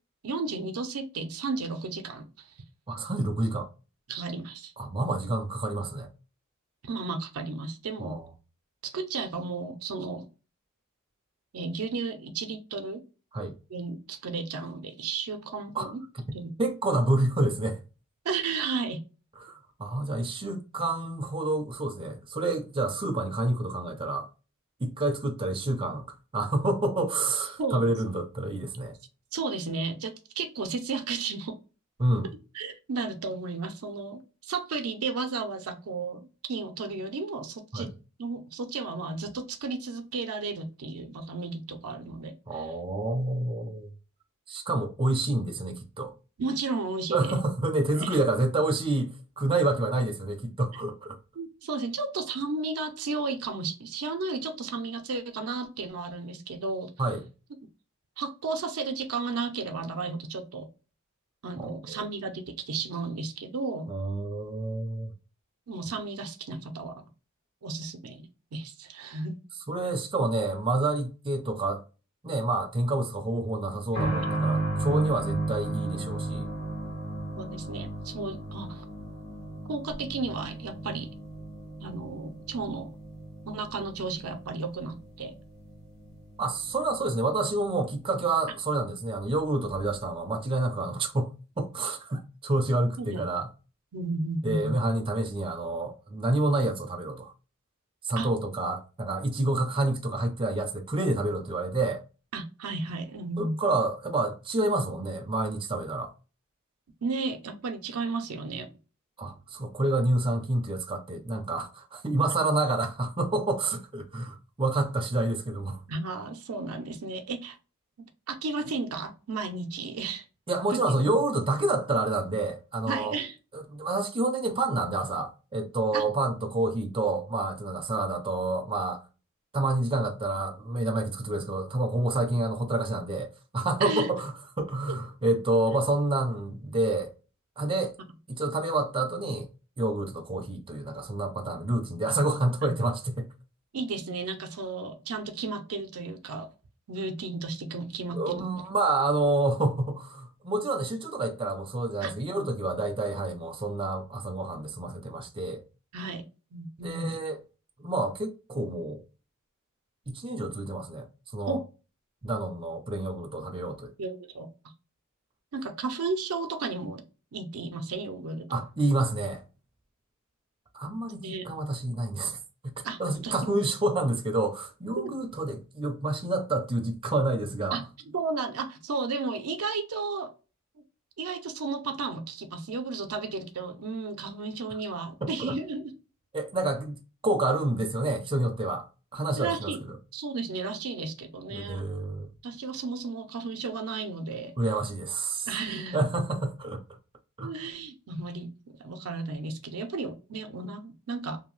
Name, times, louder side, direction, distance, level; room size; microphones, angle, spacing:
voice 1, 0.2-2.5 4.1-4.7 6.8-8.2 8.8-10.3 11.5-13.0 13.7-16.0 16.3-16.5 18.2-19.0 27.6-27.9 29.3-31.5 32.5-37.9 38.2-42.7 46.4-47.3 48.0-48.2 51.4-56.9 58.2-60.7 61.4-63.9 65.7-67.1 67.6-69.4 77.3-78.8 79.7-81.1 81.8-82.9 83.5-85.3 93.0-93.2 93.9-94.8 98.2-98.3 102.3-103.6 107.0-108.7 115.9-117.6 118.3-120.2 120.7-120.8 122.9-123.4 125.9-126.0 133.8-134.1 142.6-142.7 143.7-146.5 146.9-148.4 152.0-152.1 155.9-156.2 156.5-157.1 161.5-161.6 164.0-164.5 165.5-167.0 167.3-168.6 171.2-171.5 172.8-173.6 175.0-175.1 177.7-180.3 181.2-185.9 189.4-189.8 190.1-191.8 192.4-194.5 195.5-196.1 197.4-201.4, right 4 dB, 90° right, 0.5 m, -33 dB
voice 2, 2.9-3.7 4.8-6.1 8.0-8.3 13.3-13.5 15.7-15.9 16.6-17.8 19.4-24.3 24.8-26.1 26.3-29.0 32.0-32.3 37.7-37.9 42.5-43.9 44.5-46.1 47.1-51.2 57.0-57.2 61.6-62.0 63.9-65.1 69.7-71.8 72.2-76.5 86.4-93.5 94.4-97.3 98.0-102.0 103.4-106.1 109.2-115.8 120.5-123.2 123.5-129.0 129.5-133.3 133.5-137.1 137.6-137.9 138.3-139.5 139.8-143.3 148.1-155.6 156.8-157.4 157.8-159.0 160.1-161.1 161.3-161.6 162.2-163.9 168.5-169.4 170.7-172.4 172.6-177.8 185.4-185.5 186.3-188.9 189.1-190.0 191.5-192.3 194.6-195.5 195.9-196.8 197.4-197.5, right 2 dB, 25° right, 0.4 m, -28 dB
sound 1, 73.9-88.4 88.6-88.7 89.7-89.8, right 2 dB, 50° left, 1.5 m, -35 dB
2.7 x 2.2 x 3.0 m
head